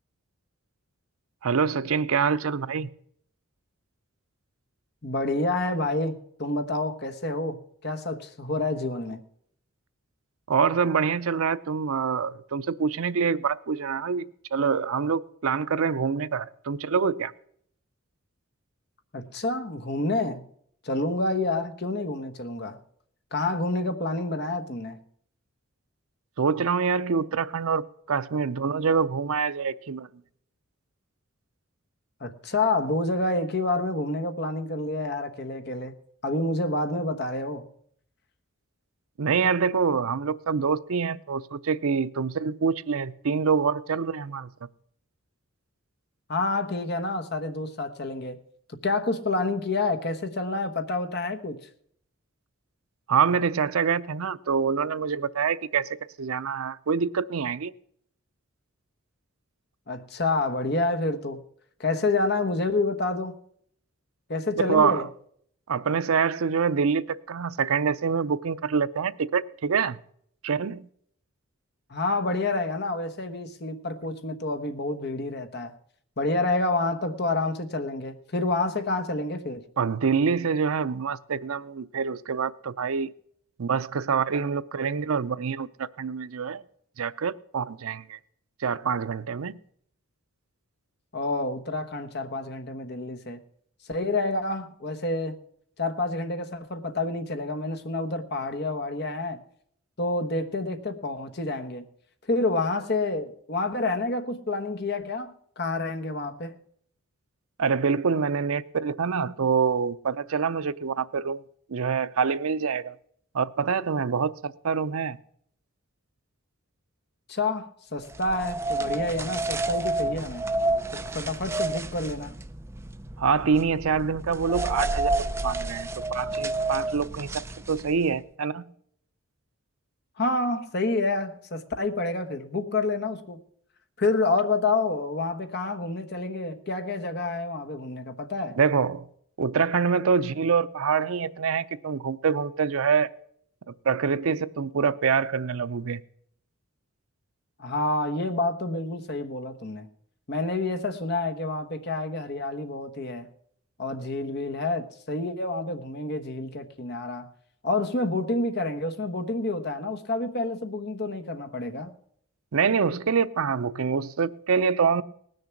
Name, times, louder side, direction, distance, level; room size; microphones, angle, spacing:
voice 1, 1.4-2.9 10.5-14.3 14.5-17.3 26.4-27.8 28.1-30.1 39.2-44.5 53.1-55.9 56.2-57.7 64.6-65.1 65.7-70.0 70.4-70.8 79.8-83.1 83.6-86.6 87.0-88.2 88.6-89.5 107.6-111.4 111.7-113.0 113.3-115.2 123.2-128.6 138.6-139.0 139.4-143.1 143.8-146.0 162.5-165.0, right 6 dB, 80° right, 0.6 m, -25 dB
voice 2, 5.0-9.2 19.1-20.4 20.8-22.8 23.3-25.0 32.2-35.9 36.2-37.7 46.3-48.4 48.8-51.6 59.9-61.4 61.8-63.4 64.3-65.1 71.9-75.8 76.2-79.6 91.1-93.4 93.9-95.4 95.8-99.4 100.0-101.8 102.3-106.6 117.3-120.4 120.9-122.3 130.2-133.4 134.0-138.6 147.6-149.9 150.3-153.3 153.8-157.3 157.6-161.9, left 2 dB, 50° left, 1.1 m, -28 dB
sound 1, 118.1-128.1, right 2 dB, 10° right, 0.4 m, -30 dB
19.0 x 6.7 x 5.9 m
head